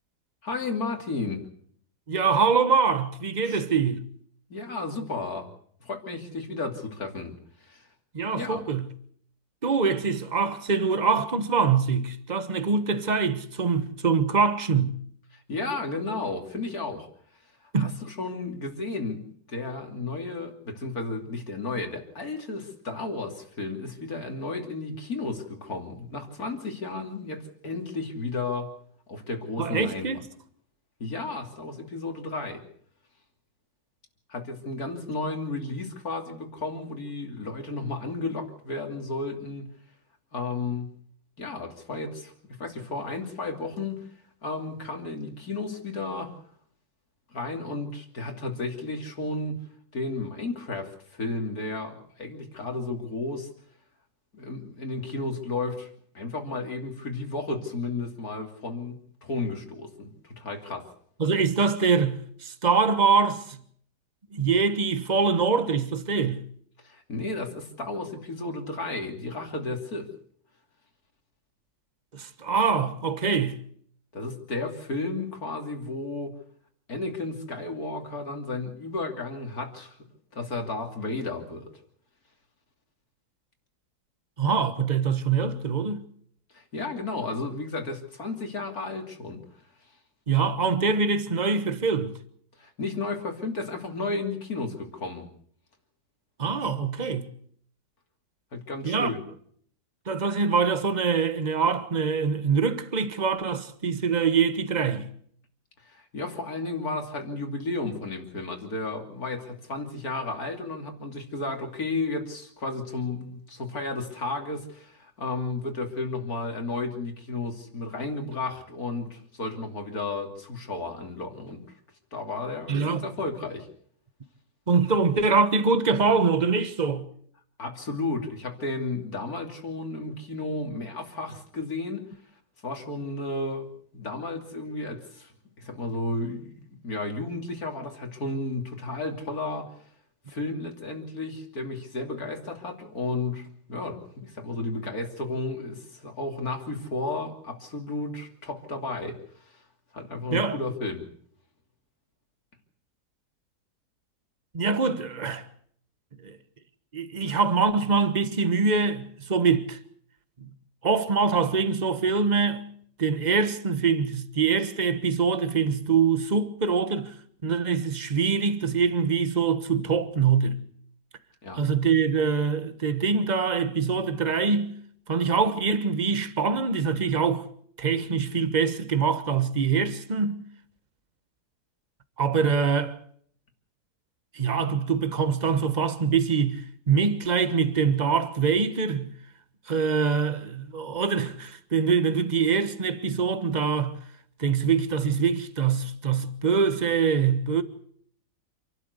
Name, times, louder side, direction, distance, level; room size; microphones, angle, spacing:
voice 1, 0.4-1.5 3.4-3.6 4.5-5.5 5.8-7.4 7.6-7.9 8.3-8.6 15.3-17.1 17.6-28.7 29.1-30.1 31.0-32.6 34.3-39.7 40.3-40.9 41.4-42.3 42.6-44.1 44.4-46.4 47.3-49.6 49.9-53.5 54.3-60.9 66.8-70.1 74.1-76.3 76.9-80.0 80.3-81.7 86.5-89.4 92.6-95.3 98.5-99.2 105.8-121.6 122.1-123.7 127.6-132.1 132.6-133.7 133.9-139.7 140.3-149.6 149.9-151.0 171.4-171.6, left 3 dB, 60° left, 3.4 m, -33 dB
voice 2, 2.1-4.1 8.1-8.9 9.6-15.0 17.7-18.0 29.6-30.2 61.2-63.6 64.3-66.4 72.1-73.6 84.4-86.0 90.3-92.2 96.4-97.3 98.8-99.1 100.1-105.1 122.7-123.1 124.7-127.0 150.3-150.6 154.5-155.5 156.2-156.4 156.9-159.8 160.4-160.5 160.8-162.7 163.0-167.1 167.4-170.6 171.5-174.7 175.1-177.5 177.8-180.4 182.2-183.0 184.3-189.1 189.7-194.0 194.4-197.6, right 5 dB, 30° right, 1.3 m, -24 dB
28.0 x 12.5 x 8.2 m
omnidirectional pair, 1.8 m